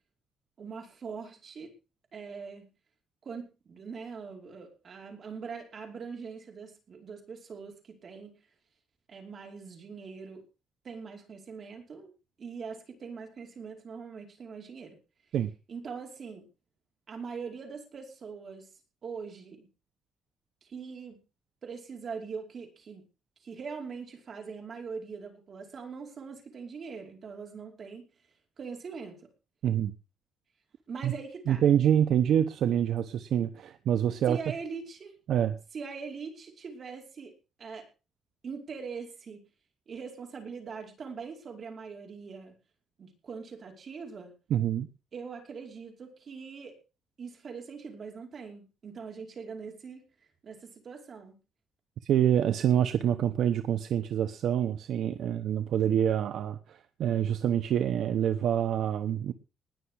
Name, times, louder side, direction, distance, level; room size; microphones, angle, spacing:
voice 1, 0.6-1.7 2.1-2.7 3.2-8.4 9.1-10.4 10.8-12.1 12.4-15.0 15.7-16.5 17.1-18.7 19.0-19.7 20.6-21.2 21.6-23.0 23.4-28.0 28.6-29.3 30.9-31.6 34.3-35.1 35.7-37.3 37.6-37.9 38.4-39.4 39.9-42.5 43.0-44.3 45.1-46.8 47.2-50.0 50.4-51.3, right 5 dB, 40° right, 5.1 m, -42 dB
voice 2, 29.6-29.9 31.0-31.1 31.5-34.4 35.3-35.6 44.5-44.9 52.0-59.3, right 10 dB, 70° right, 1.0 m, -26 dB
20.0 x 7.1 x 6.4 m
cardioid pair, 155°, 0 cm